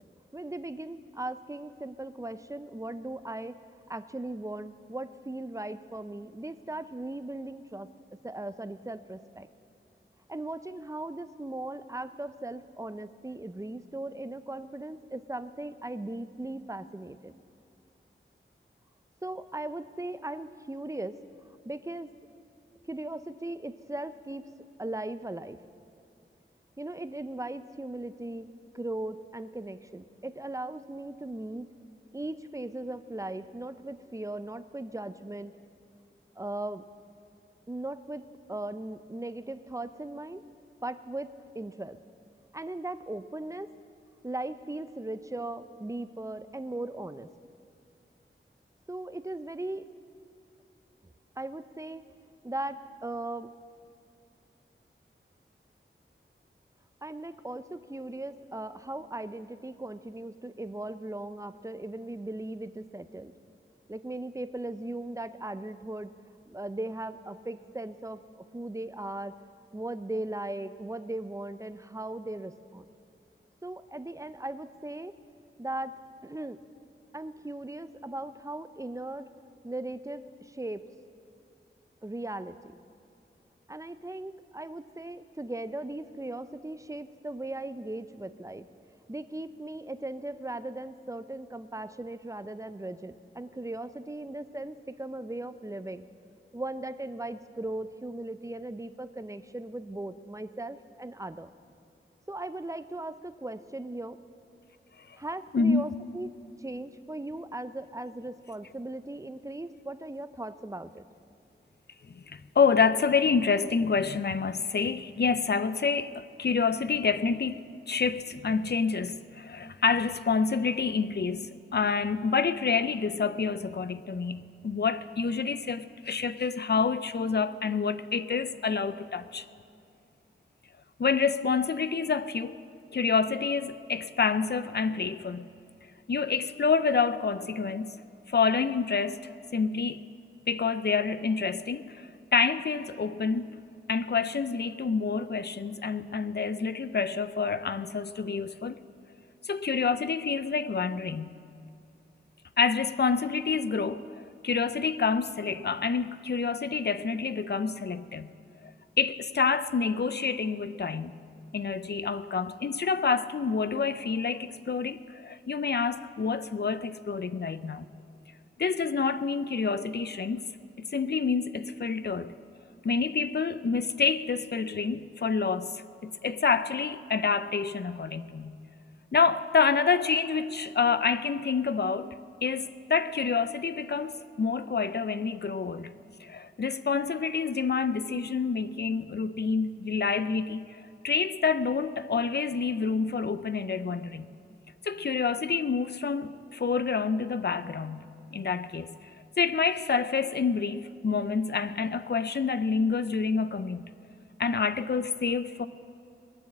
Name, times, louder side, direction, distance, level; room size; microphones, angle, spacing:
voice 1, 0.3-3.6 3.9-7.9 8.2-9.5 10.3-17.3 19.2-21.2 21.6-22.1 22.9-24.5 24.8-25.6 26.8-31.7 32.1-35.5 36.4-36.8 37.7-40.4 40.8-42.0 42.5-43.7 44.2-47.3 48.9-49.9 51.4-52.0 52.4-53.5 57.0-63.3 63.9-66.1 66.5-68.2 68.5-69.3 69.7-72.9 73.6-75.2 75.6-76.6 77.1-79.3 79.6-80.8 82.0-82.6 83.7-88.7 89.1-96.0 96.5-101.5 102.3-104.2 105.2-106.3 106.6-111.0, right 2 dB, 15° right, 0.6 m, -38 dB
voice 2, 105.5-105.9 112.1-129.4 131.0-132.6 132.9-135.5 136.1-138.0 138.3-140.0 140.5-143.5 143.9-148.8 149.4-151.4 152.6-158.3 158.6-158.7 159.0-161.2 161.5-167.9 168.6-170.5 170.8-172.3 172.8-178.6 179.1-182.2 182.4-185.9 186.2-190.7 191.0-194.3 194.8-198.9 199.4-203.9 204.4-205.7, left 5 dB, 55° left, 0.5 m, -28 dB
20.0 x 7.2 x 7.5 m
wide cardioid pair, 60°, 21 cm